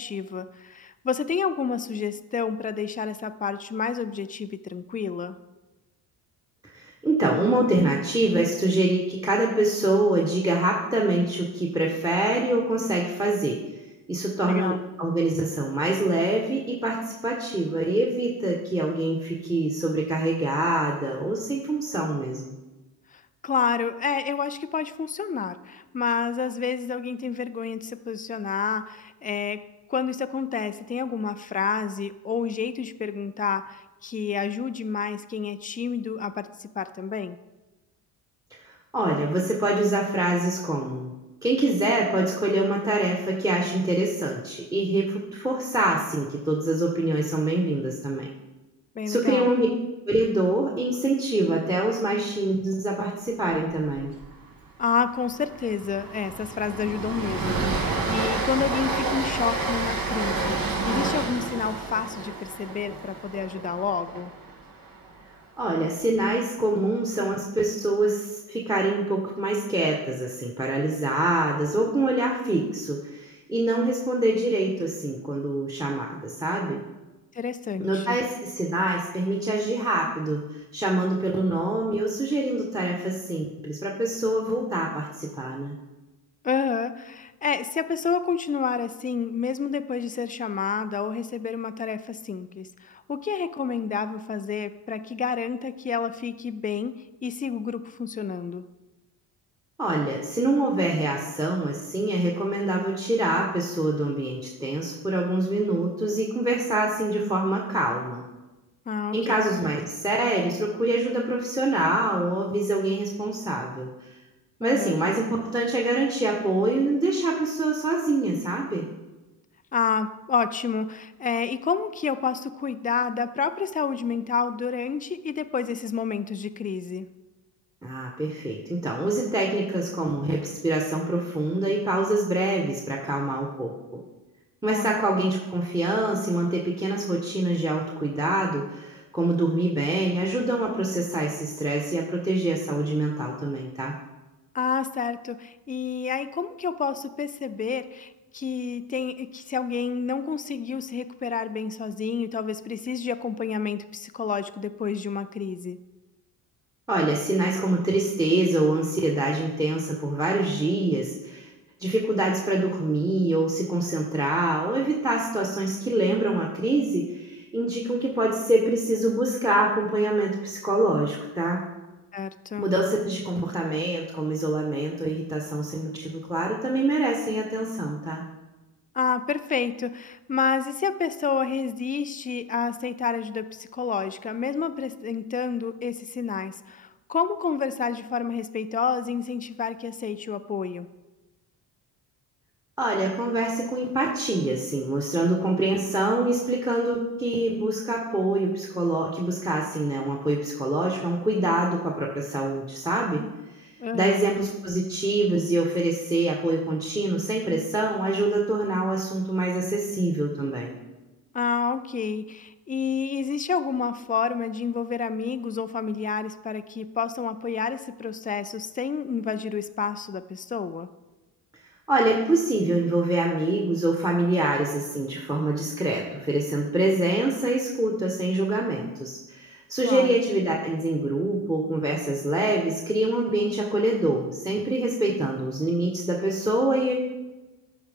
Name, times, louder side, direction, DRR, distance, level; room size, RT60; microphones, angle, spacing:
voice 1, 0.0-5.4 14.4-14.8 23.4-37.4 49.0-49.5 54.8-60.5 60.8-64.3 77.3-78.2 86.4-97.0 97.2-98.6 108.9-109.4 114.6-115.0 119.7-127.1 134.7-134.9 144.5-155.8 172.1-172.7 178.9-190.9 203.8-204.2 211.3-220.9 229.8-230.2, left 6 dB, 20° left, 13 dB, 0.4 m, -29 dB
voice 2, 6.7-13.6 14.1-22.5 38.6-41.1 41.4-48.3 49.1-49.7 50.1-54.1 65.6-76.8 77.8-85.7 99.8-108.2 109.1-113.9 114.6-118.8 127.8-133.7 134.6-143.9 156.9-161.5 161.8-171.6 172.6-178.2 192.8-203.2 203.6-203.7 203.9-210.7 221.9-236.9, right 1 dB, 10° right, -2 dB, 1.3 m, -25 dB
Train, 54.0-54.3 54.5-54.7 55.1-65.2, right 3 dB, 50° right, 1.4 m, -29 dB
13.0 x 4.7 x 3.6 m, 1.1 s
supercardioid pair, 65°, 44 cm